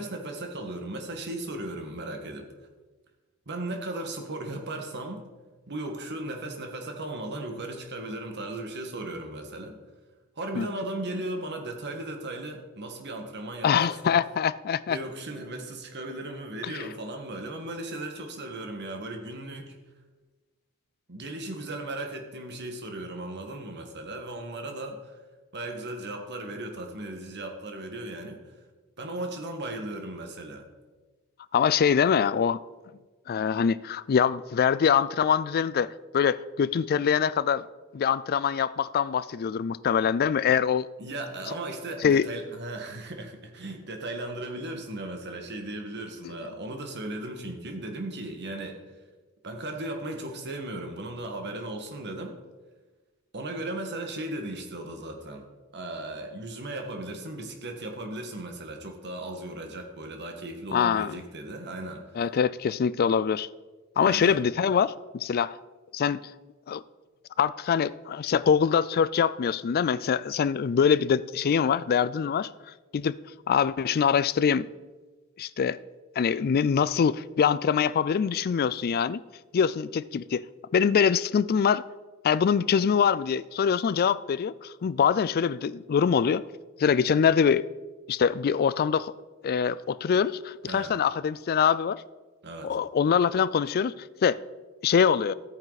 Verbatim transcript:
nefese kalıyorum. Mesela şeyi soruyorum merak edip. Ben ne kadar spor yaparsam bu yokuşu nefes nefese kalmadan yukarı çıkabilirim tarzı bir şey soruyorum mesela. Harbiden adam geliyor bana detaylı detaylı nasıl bir antrenman yaparsın, bu yokuşu nefessiz çıkabilirim mi veriyor falan böyle. Ben böyle şeyleri çok seviyorum ya. Böyle günlük gelişi güzel merak ettiğim bir şeyi soruyorum, anladın mı mesela? Ve onlara da bayağı güzel cevaplar veriyor, tatmin edici cevaplar veriyor yani. Ben o açıdan bayılıyorum mesela. Ama şey değil mi? O e, hani ya verdiği antrenman düzeninde böyle götün terleyene kadar bir antrenman yapmaktan bahsediyordur muhtemelen değil mi? Eğer o Ya ama işte şey detay... detaylandırabiliyorsun da mesela şey diyebiliyorsun ha. Onu da söyledim çünkü. Dedim ki yani ben kardiyo yapmayı çok sevmiyorum. Bunun da haberin olsun dedim. Ona göre mesela şey dedi işte o da zaten. Ee, yüzme yapabilirsin, bisiklet yapabilirsin mesela. Çok daha az yoracak, böyle daha keyifli ha, olabilecek dedi. Aynen. evet evet kesinlikle olabilir. Ama şöyle bir detay var. Mesela sen artık hani işte Google'da search yapmıyorsun değil mi? Sen, sen böyle bir de şeyin var, derdin var. Gidip abi şunu araştırayım işte hani ne- nasıl bir antrenman yapabilirim düşünmüyorsun yani. Diyorsun ChatGPT benim böyle bir sıkıntım var. Yani bunun bir çözümü var mı diye soruyorsun o cevap veriyor. Ama bazen şöyle bir de- durum oluyor. Mesela geçenlerde bir işte bir ortamda e, oturuyoruz. Birkaç Evet. tane akademisyen abi var. O- Evet. Onlarla falan konuşuyoruz. İşte şey oluyor.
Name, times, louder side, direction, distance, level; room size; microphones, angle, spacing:
voice 1, 0.0-2.5 3.5-5.2 5.7-9.8 10.3-14.2 14.9-19.7 21.1-25.2 25.5-28.5 29.0-30.6 41.0-48.8 49.4-52.4 53.3-55.5 55.7-62.0 64.0-64.4 90.7-90.9 92.4-92.8, right 1 dB, 55° right, 1.7 m, -36 dB
voice 2, 13.6-15.0 16.6-16.8 31.5-32.6 33.3-37.6 37.9-40.9 42.0-42.3 60.7-61.2 62.2-63.5 64.0-65.6 65.9-66.2 66.7-66.8 67.4-72.5 72.9-73.2 73.5-74.7 75.4-75.8 76.2-79.2 79.5-80.5 80.7-81.8 82.2-86.4 86.8-87.6 88.1-89.1 89.4-92.0 92.6-93.9 94.2-94.4 94.8-95.3, left 7 dB, 45° left, 0.3 m, -24 dB
14.0 x 8.9 x 4.1 m
head